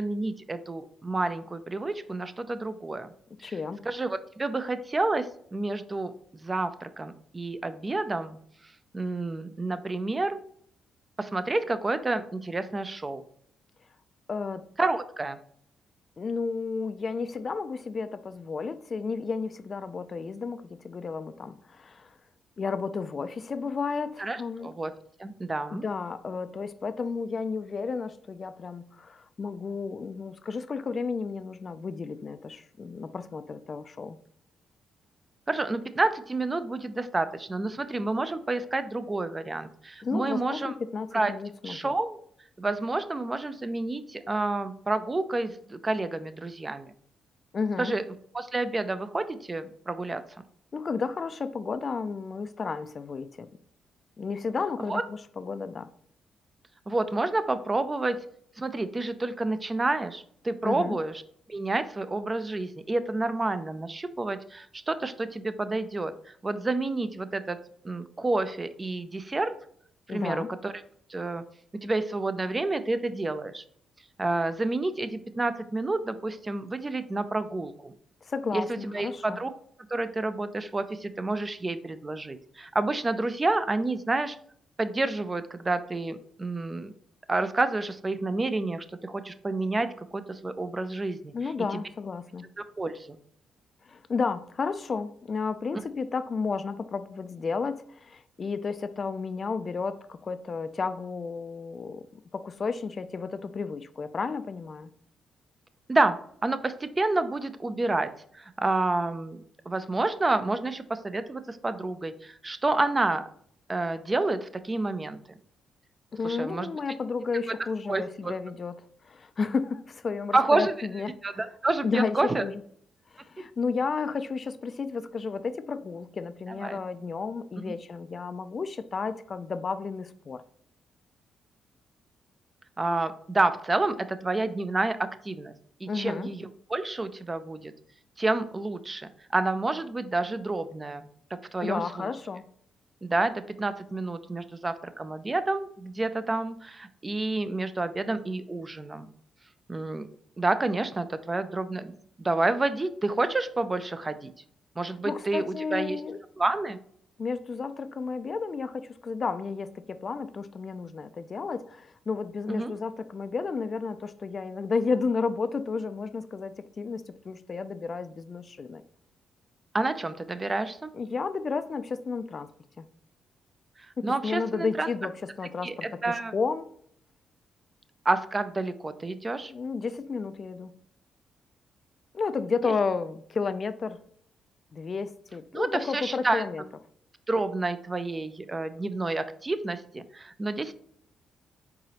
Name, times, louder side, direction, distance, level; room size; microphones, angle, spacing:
voice 1, 0.0-3.1 3.4-3.5 3.9-8.4 8.9-10.4 11.2-13.2 14.8-15.4 24.2-24.9 25.2-25.8 35.5-40.7 41.1-41.3 41.6-42.2 42.6-46.9 47.8-48.0 48.3-50.2 54.9-55.0 56.9-58.2 58.6-61.1 61.5-67.6 67.8-69.5 70.1-70.7 71.1-71.4 71.8-73.6 74.2-77.9 78.5-79.5 79.9-84.4 84.8-86.9 87.3-91.3 91.7-91.8 92.8-93.2 105.9-106.2 106.4-109.4 109.7-113.2 113.7-115.2 116.2-116.7 117.9-118.3 120.3-120.7 121.2-122.4 126.5-126.8 127.6-127.7 132.8-135.0 135.2-135.5 135.8-137.7 138.2-141.1 141.5-142.1 143.0-149.1 149.7-150.1 150.4-154.3 154.8-156.0 156.4-156.8 162.5-162.7 169.7-170.9 173.8-174.9 175.6-176.3 178.0-179.5 185.5-186.4 187.3-190.7, right 2 dB, 25° right, 0.4 m, -29 dB
voice 2, 3.4-3.8 14.3-14.7 16.2-22.1 22.6-24.7 25.7-34.2 40.0-41.9 47.5-47.9 50.7-53.5 54.2-55.9 60.6-61.0 70.1-70.5 78.2-79.4 91.3-92.5 93.8-102.1 102.3-104.9 116.1-121.2 121.8-122.6 123.1-130.4 135.9-136.3 141.6-142.5 154.8-156.2 157.2-168.8 170.9-172.5 172.8-172.9 174.0-176.7 179.5-180.7 182.1-184.0 184.7-186.6, left 4 dB, 40° left, 0.4 m, -32 dB
4.7 x 3.9 x 2.9 m
cardioid pair, 95°, 0 cm